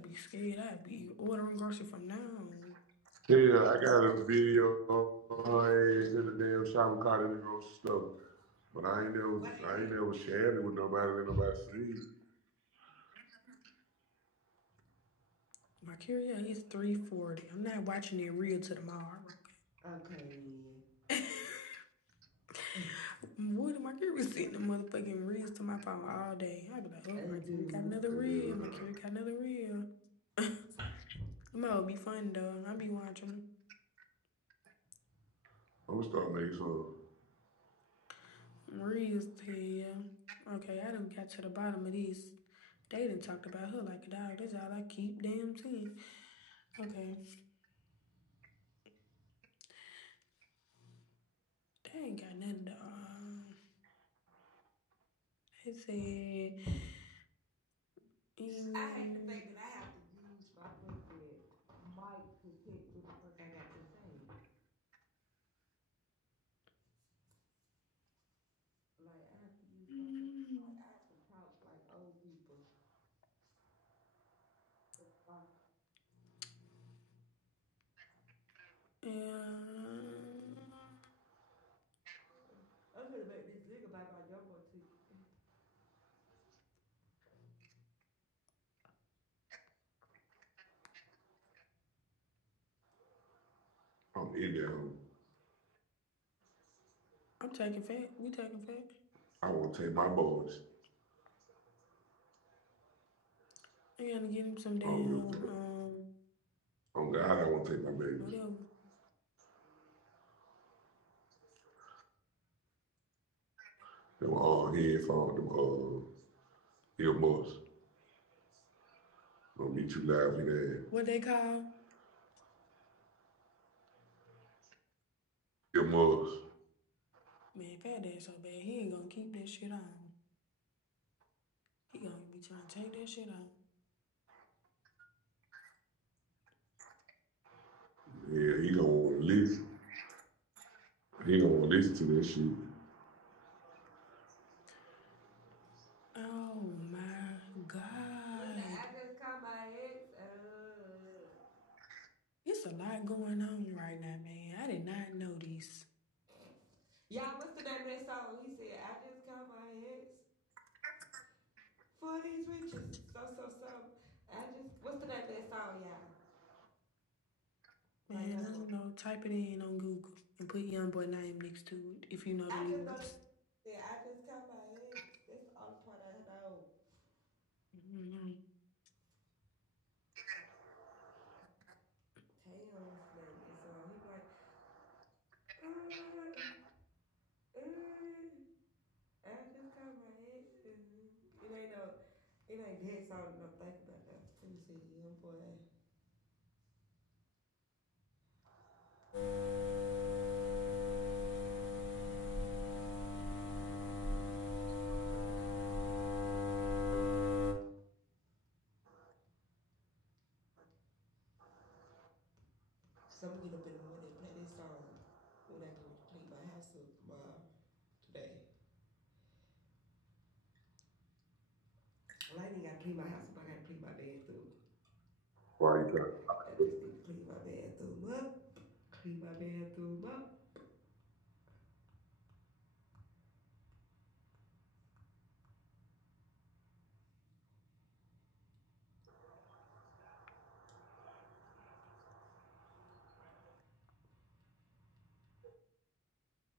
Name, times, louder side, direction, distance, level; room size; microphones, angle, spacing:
voice 1, 0.0-2.8 15.8-19.3 21.1-21.8 22.5-29.9 30.4-30.7 31.5-33.4 38.1-40.1 40.4-42.3 42.5-47.4 49.7-50.1 50.9-51.0 51.8-53.6 55.5-56.7 58.4-59.4 69.9-70.8 76.2-77.0 79.0-81.0 97.4-98.8 104.0-106.1 108.2-108.7 120.9-121.7 127.5-130.1 131.9-133.6 144.7-144.8 146.1-148.8 152.5-155.8 168.1-170.1 170.4-172.9 177.7-178.4, left 4 dB, 85° left, 0.4 m, -41 dB
voice 2, 3.3-8.1 8.7-12.0 28.1-28.7 35.9-36.9 82.1-82.2 94.1-94.9 99.4-100.6 104.8-105.2 106.9-108.3 113.8-113.9 114.2-116.0 117.0-117.6 119.6-120.9 125.7-126.4 138.1-140.2 141.1-142.7 143.6-143.8 151.9-152.0 160.8-161.2 180.3-180.7 185.9-186.0 186.4-186.5 205.1-205.2 225.6-226.1 226.6-226.7 241.0-241.2, right 4 dB, 70° right, 0.5 m, -32 dB
voice 3, 9.4-10.1 11.3-11.4 19.8-20.8 22.7-22.9 27.2-28.0 30.8-31.3 56.0-56.1 58.5-61.4 61.7-64.3 69.0-69.9 70.2-70.3 70.6-71.0 71.3-72.7 75.3-75.4 82.3-82.6 82.9-84.8 85.1-85.3 148.3-151.4 153.9-154.2 156.3-156.5 156.9-160.1 162.0-166.1 168.1-168.6 172.5-173.1 173.6-175.0 175.3-176.6 182.4-184.5 185.6-186.5 187.5-188.4 189.2-192.2 192.5-195.7 213.1-215.0 215.5-217.5 218.1-218.4 222.2-224.4 226.4-226.6 226.8-228.3 228.5-230.2 230.5-230.6 231.5-231.6 243.2-243.3, equal, 20° right, 0.9 m, -49 dB
sound 1, 199.1-207.5, left 4 dB, 60° left, 0.7 m, -38 dB
5.5 x 2.7 x 3.2 m
head